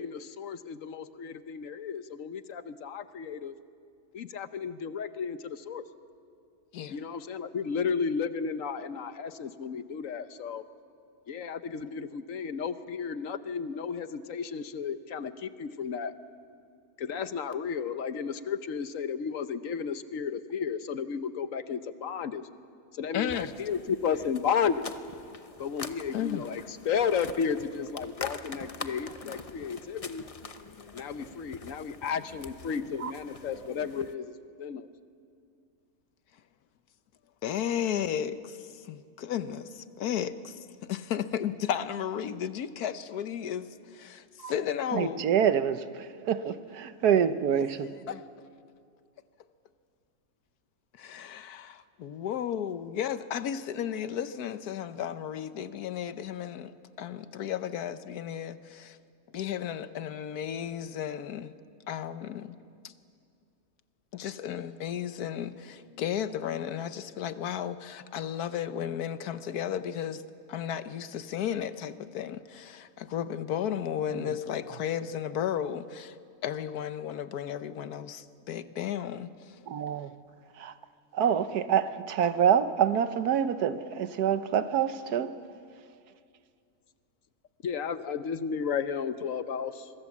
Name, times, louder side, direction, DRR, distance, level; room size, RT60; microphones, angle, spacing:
voice 1, 0.0-3.5 4.1-5.8 6.9-10.6 11.3-16.1 17.0-22.4 22.9-24.9 25.6-30.2 30.9-34.9 87.6-89.9, left 6 dB, 60° left, 12 dB, 1.2 m, -33 dB
voice 2, 23.1-23.5 26.1-26.4 37.4-45.2 48.1-48.2 51.0-59.0 59.3-61.5 61.9-62.5 62.8-62.9 64.1-70.2 70.5-76.2 76.4-79.6, left 9 dB, 80° left, 12 dB, 1.4 m, -34 dB
sound 1, 23.3-34.2, left 4 dB, 30° left, 0.7 m, -44 dB
voice 3, 44.9-47.9 74.2-74.3 79.7-80.1 80.6-80.7 81.1-85.4, right 8 dB, 85° right, 11 dB, 1.5 m, -26 dB
25.5 x 23.0 x 7.3 m, 2.3 s
omnidirectional pair, 1.6 m